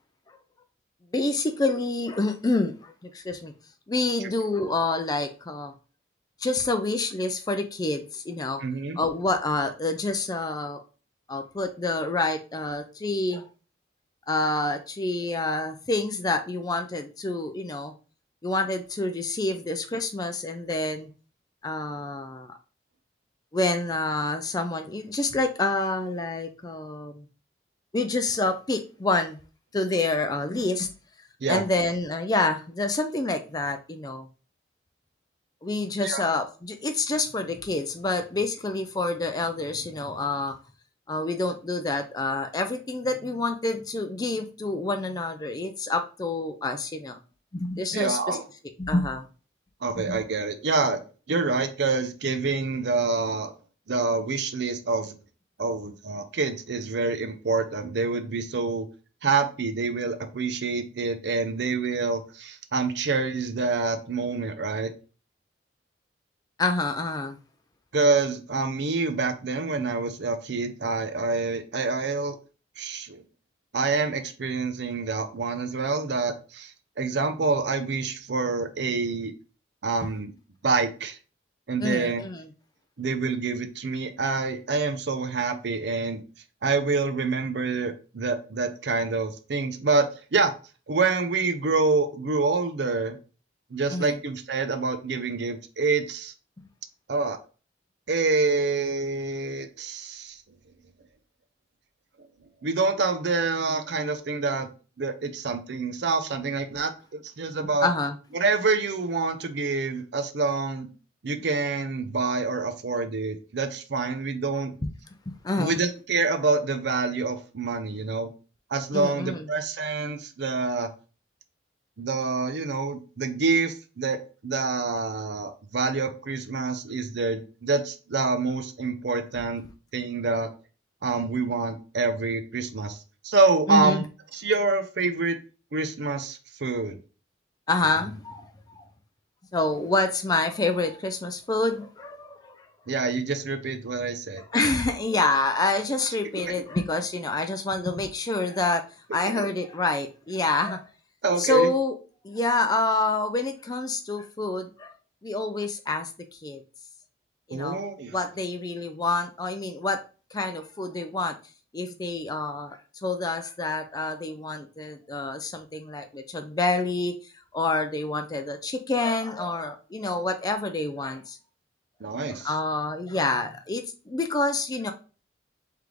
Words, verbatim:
Basically, excuse me, we do uh, like uh, just a wish list for the kids, you know, Mm-hmm. uh, what uh, uh, just uh, uh, put the right uh, three uh, three uh, things that you wanted to, you know, you wanted to receive this Christmas, and then uh, when uh, someone you just like uh like um, we just uh, pick one to their uh, list, and Yeah. then uh, yeah, there's something like that, you know. We just uh j- it's just for the kids, but basically for the elders, you know, uh, uh we don't do that. Uh everything that we wanted to give to one another, it's up to us, you know. There's no Yeah. specific uh-huh. Okay, I get it. Yeah, you're right. Because giving the the wish list of of uh, kids is very important. They would be so happy. They will appreciate it, and they will um cherish that moment, right? Uh-huh, uh-huh. Because um, me back then when I was a kid, I I I I'll, I am experiencing that one as well. That example, I wish for a um bike, and Mm-hmm, then mm-hmm. they will give it to me. I I am so happy, and I will remember that that kind of things. But yeah, when we grow grew older, just like Mm-hmm. you've said about giving gifts, it's uh it's we don't have the kind of thing that, that it's something soft, something like that. It's just about Uh-huh. whatever you want to give, as long you can buy or afford it. That's fine. We don't we Uh-huh. don't care about the value of money, you know. As Mm-hmm, long the mm-hmm. presents, the the you know the gift, the the value of Christmas is there. That's the most important thing that um we want every Christmas. So um, Mm-hmm. what's your favorite Christmas food? Uh-huh. So what's my favorite Christmas food? Yeah, you just repeat what I said. Yeah, I just repeat it because, you know, I just want to make sure that I heard it right. Yeah. Okay. So, yeah, uh, when it comes to food, we always ask the kids, you know, Oh. what they really want. Or, I mean, what kind of food they want. If they uh, told us that uh, they wanted uh, something like lechon belly, or they wanted a chicken, or, you know, whatever they want. Nice. Uh, yeah, it's because, you know,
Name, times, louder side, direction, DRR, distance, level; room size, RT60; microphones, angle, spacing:
voice 1, 1.1-3.5 3.9-5.7 6.4-8.6 9.0-10.8 11.3-13.5 14.3-17.9 18.4-21.1 21.6-22.5 23.5-27.2 27.9-29.4 29.7-30.9 31.5-34.3 35.6-40.5 41.1-47.2 47.5-48.4 48.8-49.3 49.9-50.2 66.6-67.4 81.8-82.5 93.9-94.2 107.8-108.1 114.8-114.9 115.3-115.8 118.9-119.5 133.7-134.0 137.7-138.5 138.8-138.9 139.5-142.7 144.4-148.8 149.1-150.9 151.4-152.0 152.2-154.9 155.2-156.6 157.5-157.8 158.1-160.0 160.3-161.4 161.7-171.4 172.3-174.9, left 2 dB, 20° left, 7 dB, 0.4 m, -27 dB
voice 2, 8.6-9.0 31.4-31.6 36.0-36.3 47.9-48.4 49.8-51.0 51.3-53.5 53.9-55.1 55.6-58.9 59.2-64.9 67.9-72.4 72.8-73.2 73.7-79.3 79.8-80.3 80.6-81.2 81.7-82.2 83.0-86.2 86.6-90.5 90.9-93.2 93.7-96.3 97.1-97.4 98.1-100.4 102.6-104.7 105.0-107.9 108.3-110.9 111.2-114.8 115.6-118.3 118.7-120.9 122.0-124.2 124.4-129.6 129.9-130.5 131.0-133.0 133.2-134.0 134.3-135.4 135.7-137.0 142.9-144.4 149.2-149.5 151.2-151.7 157.5-158.1 172.0-172.5, right 3 dB, 65° right, 9 dB, 0.5 m, -26 dB
3.3 x 3.1 x 3.7 m, 0.35 s
head